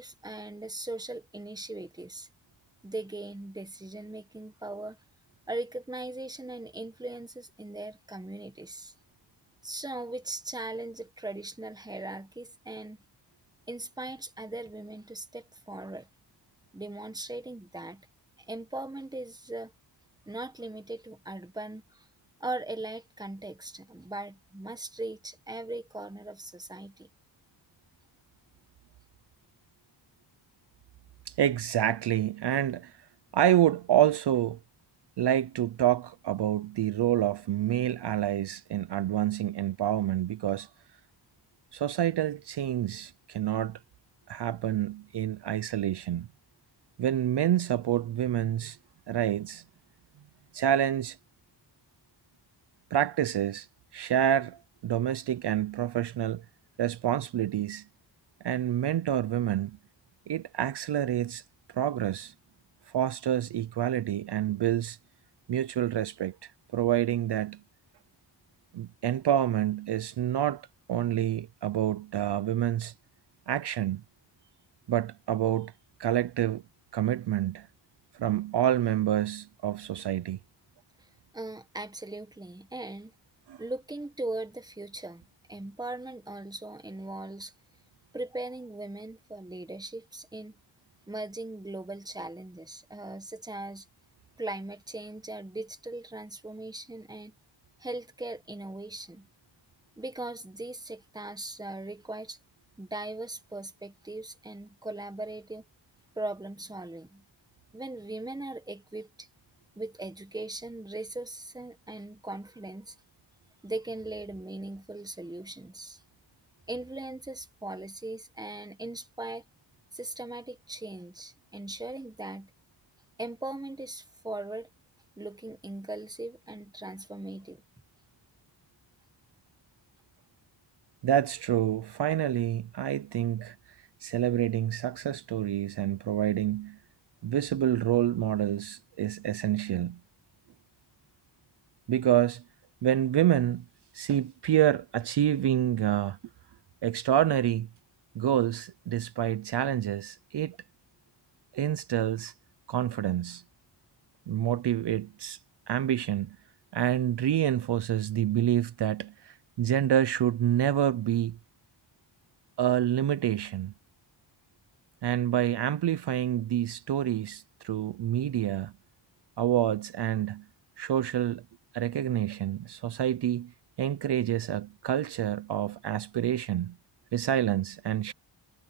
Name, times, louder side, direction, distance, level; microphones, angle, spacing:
voice 1, 0.0-2.3 2.8-5.0 5.5-8.9 9.6-13.0 13.7-16.1 16.7-18.0 18.4-19.7 20.3-22.1 22.4-27.1 81.3-83.1 83.6-87.5 88.1-90.6 91.1-93.9 94.4-97.3 97.8-99.3 100.0-102.4 102.8-105.6 106.1-107.2 107.7-109.3 109.8-112.9 113.6-116.0 116.7-119.4 119.9-122.5 123.2-124.7 125.2-127.6, right 2 dB, 10° right, 1.3 m, -39 dB
voice 2, 31.3-32.9 33.3-34.6 35.2-40.7 41.7-43.8 44.3-46.3 47.0-48.8 49.1-49.6 50.5-51.2 52.9-53.7 53.9-56.4 56.8-57.8 58.4-59.8 60.3-61.4 61.7-62.3 62.9-65.0 65.5-66.4 66.7-67.6 68.7-72.9 73.5-74.0 74.9-75.7 76.0-76.6 76.9-77.7 78.2-80.4 83.5-83.6 131.0-133.6 134.0-136.8 137.2-140.0 141.9-142.4 142.8-143.6 143.9-146.2 146.8-147.7 148.1-150.6 151.5-152.3 152.7-153.4 154.3-155.4 155.7-156.3 156.7-161.4 162.6-163.7 165.0-168.7 169.4-170.4 170.8-171.4 171.7-173.5 173.8-176.8 177.1-178.1, right 11 dB, 60° right, 0.6 m, -27 dB
wide cardioid pair, 180°, 45 cm